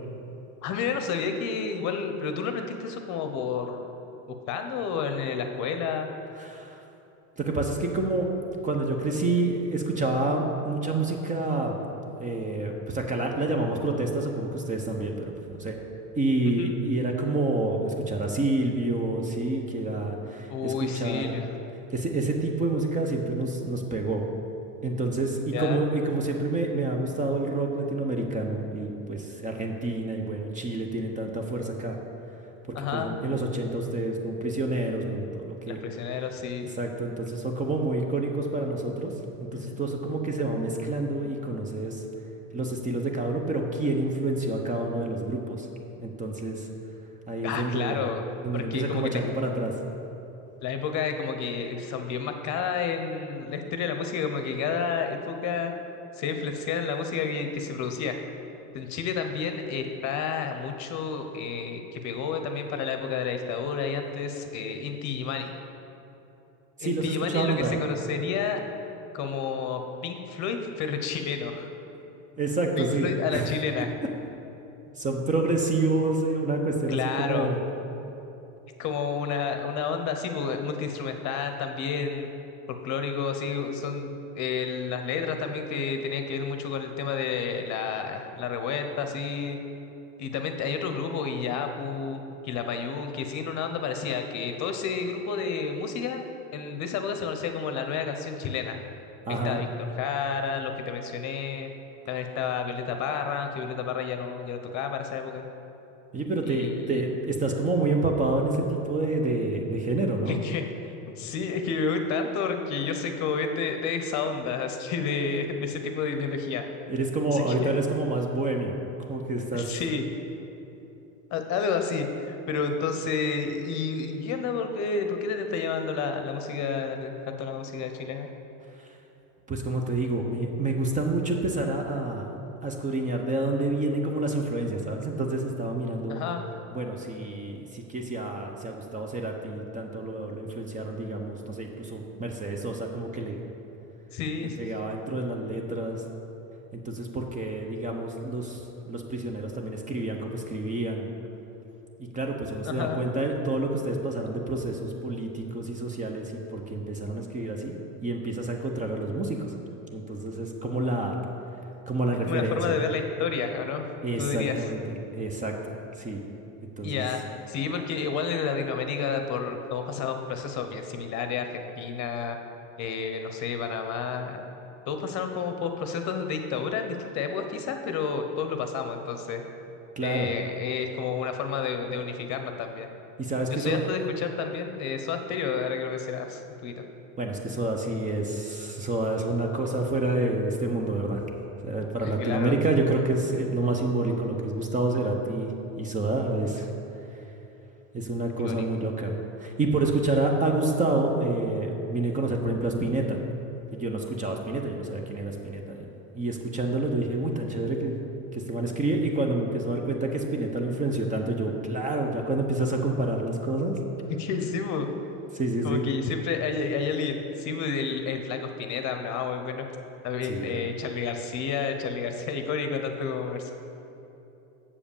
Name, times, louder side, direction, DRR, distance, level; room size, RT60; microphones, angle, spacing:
voice 1, 0.6-3.9 4.5-6.1 16.6-16.8 20.5-21.5 25.5-25.8 32.7-33.1 35.7-36.7 39.5-39.8 47.4-48.2 48.5-49.2 50.6-55.7 56.2-58.2 58.7-65.5 66.8-68.6 69.1-71.7 72.8-73.9 76.9-77.5 78.8-82.3 82.8-89.6 90.2-96.3 96.5-98.8 99.3-101.7 102.1-105.5 106.5-107.0 110.3-110.6 111.2-116.6 117.3-117.7 119.5-120.1 121.3-128.3 136.1-136.5 144.1-144.9 152.6-153.0 162.3-163.8 164.2-164.5 166.8-172.4 172.8-174.4 174.9-179.4 180.0-182.9 183.5-186.8 192.0-192.5 198.4-198.7 214.1-214.9 215.6-219.6 220.0-223.5, left 6 dB, 45° left, 6 dB, 0.8 m, -30 dB
voice 2, 6.4-6.8 7.4-8.3 8.6-11.8 12.2-15.8 16.2-21.3 21.9-24.2 24.8-32.0 32.7-35.8 36.8-42.0 42.5-45.7 46.0-46.7 47.3-48.1 48.4-49.8 66.8-67.7 72.4-73.5 75.0-77.6 99.3-99.6 106.1-110.4 116.9-118.8 119.1-119.8 129.5-132.3 132.6-136.2 136.7-143.4 144.4-146.0 146.7-151.1 152.0-159.5 159.9-161.2 161.9-162.8 164.0-164.8 165.1-166.2 166.8-167.1 180.0-180.3 183.2-184.1 187.2-191.3 191.6-195.5 195.8-196.7 197.9-199.1 199.4-203.2 203.7-205.8 206.1-208.0 208.3-213.8 215.3-215.9 220.2-220.6, right 2 dB, 20° right, 3 dB, 0.7 m, -28 dB
7.0 x 5.0 x 7.0 m, 2.9 s
supercardioid pair, 110°, 40 cm